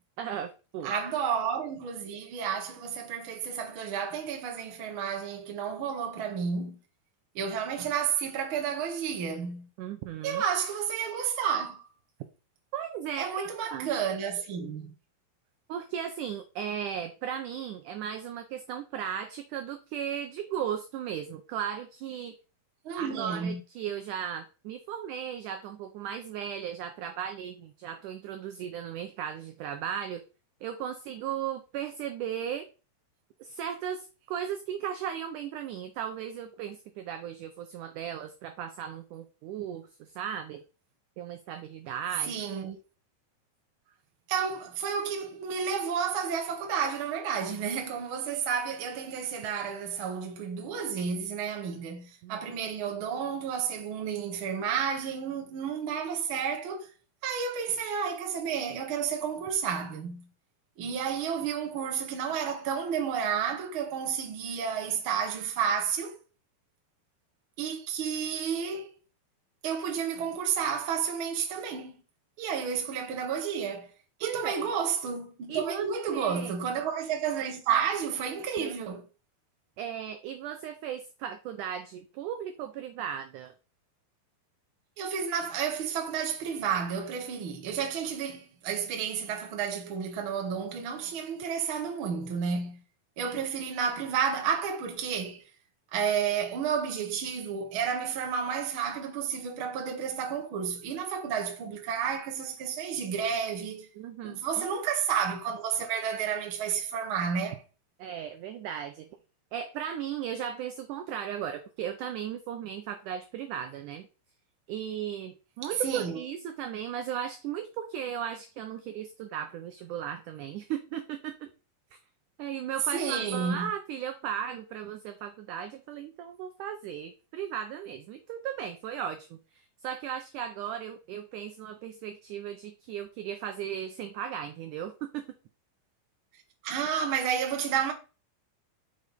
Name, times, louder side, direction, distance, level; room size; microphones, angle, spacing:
voice 1, 0.2-0.9 9.8-10.4 12.7-13.9 15.7-22.4 23.0-30.2 30.6-32.7 33.4-40.6 41.2-42.4 52.2-52.4 74.2-74.6 75.5-76.6 78.6-78.8 79.8-83.5 104.0-104.7 108.0-109.1 109.5-114.1 114.7-121.5 122.4-135.2, right 9 dB, 80° right, 1.8 m, -36 dB
voice 2, 0.8-6.8 7.3-9.7 10.2-11.8 13.2-14.9 22.8-23.6 42.3-42.8 44.3-56.9 57.2-60.2 60.8-66.2 67.6-68.9 69.6-72.0 72.4-73.9 74.2-79.0 85.0-92.8 93.2-95.4 95.9-103.9 104.2-107.6 115.8-116.2 122.9-123.7 136.6-137.9, right 7 dB, 60° right, 1.4 m, -31 dB
6.4 x 4.0 x 5.1 m
omnidirectional pair, 4.3 m